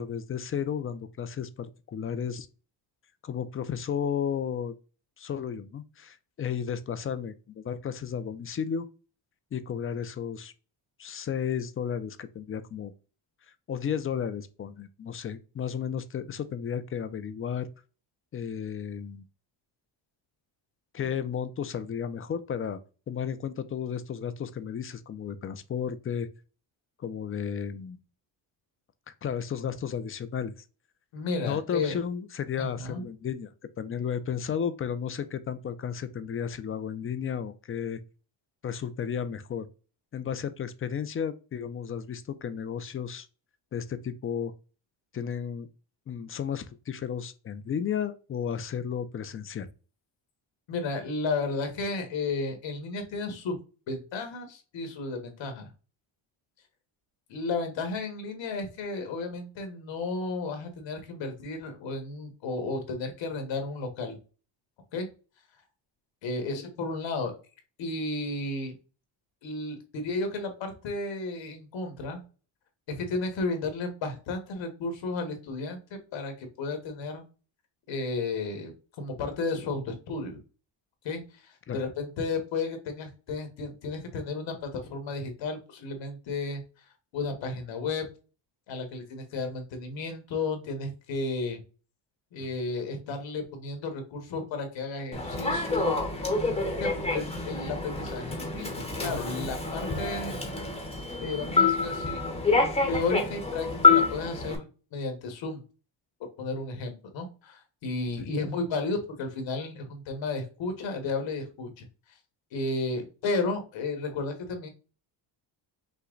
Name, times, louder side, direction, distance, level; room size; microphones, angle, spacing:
voice 1, 0.0-2.5 3.2-4.7 5.2-8.9 9.5-10.5 11.0-12.9 13.7-17.7 18.3-19.2 20.9-22.8 23.1-26.3 27.0-28.0 29.1-30.5 31.4-33.5 33.8-38.0 38.6-39.7 40.1-43.3 43.7-44.5 45.1-45.7 46.1-49.7 81.7-81.8 92.4-92.5 108.2-108.3, left 7 dB, 30° left, 0.4 m, -33 dB
voice 2, 31.1-32.0 32.6-33.0 50.7-53.6 53.9-55.7 57.3-64.2 64.9-65.1 66.2-67.3 67.8-68.7 69.4-72.2 72.9-75.8 76.1-77.2 77.9-80.4 81.0-86.6 87.1-88.0 88.7-91.6 92.3-96.4 96.8-100.4 101.2-102.2 102.9-105.6 106.4-111.8 112.5-114.7, left 3 dB, 70° left, 1.5 m, -33 dB
Human voice / Subway metro underground, 95.1-104.6, left 3 dB, 15° left, 1.0 m, -27 dB
5.7 x 2.1 x 3.8 m
cardioid pair, 135°, 47 cm